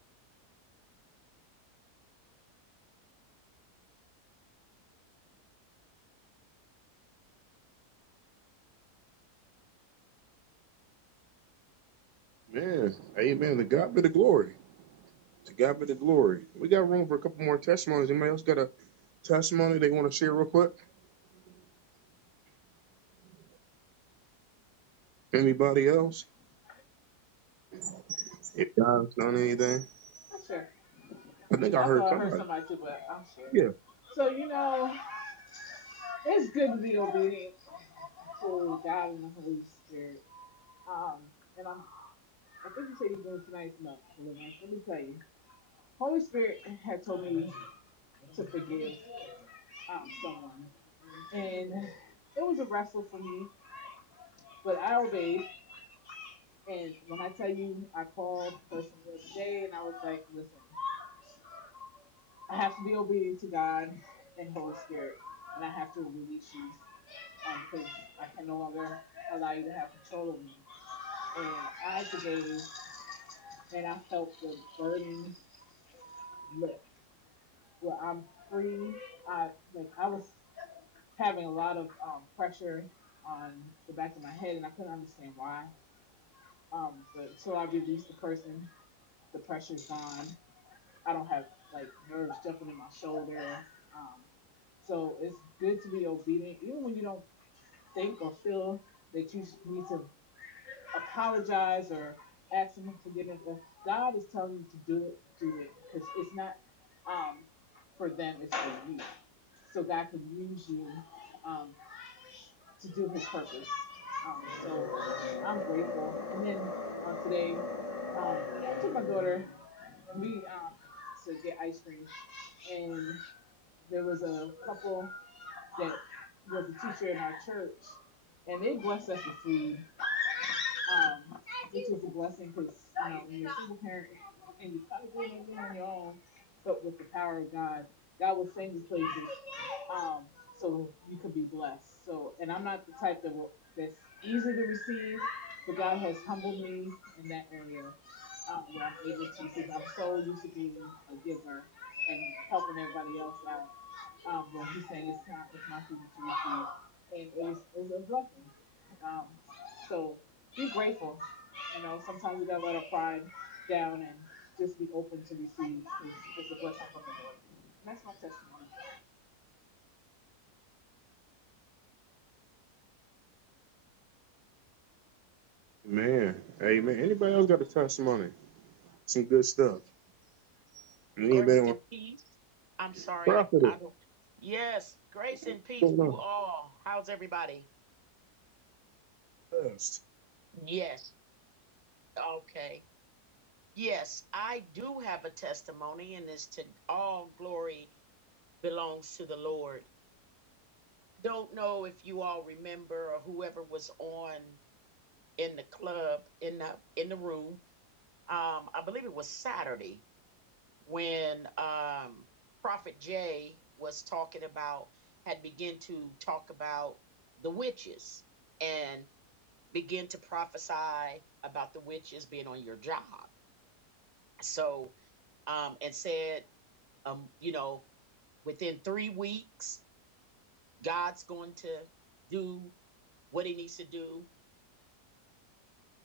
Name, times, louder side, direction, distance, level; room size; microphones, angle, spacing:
voice 1, 12.5-14.6 15.5-18.7 19.2-20.7 25.3-26.2 27.7-30.4 31.5-32.4 33.5-33.7 175.8-178.4 179.1-179.8 181.2-181.7 183.3-183.7 185.5-185.6 185.8-186.2 189.5-190.0, right 10 dB, 75° right, 1.1 m, -26 dB
voice 2, 30.3-33.5 34.1-41.3 41.6-42.1 42.5-45.2 46.0-47.8 48.2-50.7 51.0-62.0 62.4-75.6 75.9-76.8 77.8-80.3 80.6-80.9 81.2-85.7 86.4-88.8 89.5-90.3 90.7-90.8 91.0-94.2 94.8-97.2 97.7-98.8 99.1-100.1 100.4-106.6 107.0-107.4 108.0-109.2 109.7-117.6 118.1-123.4 123.9-128.1 128.5-137.8 138.2-141.8 142.1-143.5 143.8-158.5 158.8-160.2 160.5-169.0, left 5 dB, 50° left, 2.0 m, -37 dB
sound 1, 114.3-119.6, left 4 dB, 25° left, 1.0 m, -38 dB
voice 3, 181.3-182.2 182.8-183.9 184.4-187.6 190.5-191.1 192.2-192.8 193.7-197.9 198.6-199.8 201.2-204.6 205.4-207.6 208.3-210.0 210.9-212.2 212.6-214.9 215.3-217.0 217.4-218.2 218.6-219.1 219.7-223.3 224.4-224.9 225.5-226.4 227.0-227.8 228.4-229.8 230.8-231.9 232.3-232.7 233.3-234.3, right 4 dB, 40° right, 0.6 m, -37 dB
7.6 x 5.4 x 3.8 m
omnidirectional pair, 1.7 m